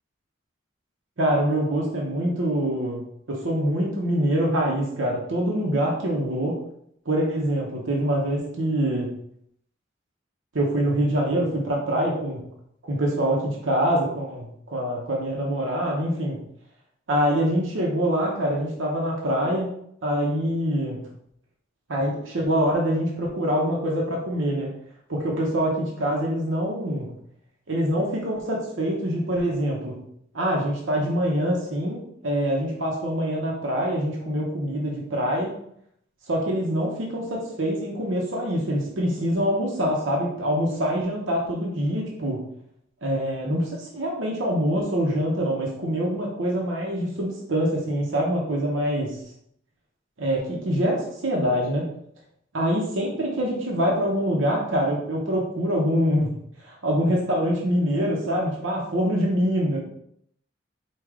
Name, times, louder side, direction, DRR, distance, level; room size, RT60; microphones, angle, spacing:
voice 1, 1.2-3.0 3.3-6.5 7.1-9.1 10.5-12.4 12.8-16.4 17.1-19.7 20.0-21.0 21.9-24.7 25.1-27.1 27.7-30.0 30.3-35.6 36.3-42.4 43.0-49.2 50.2-51.8 52.5-56.3 56.6-59.8, equal, 90° right, -1 dB, 0.8 m, -25 dB
4.7 x 2.3 x 3.6 m, 0.71 s
head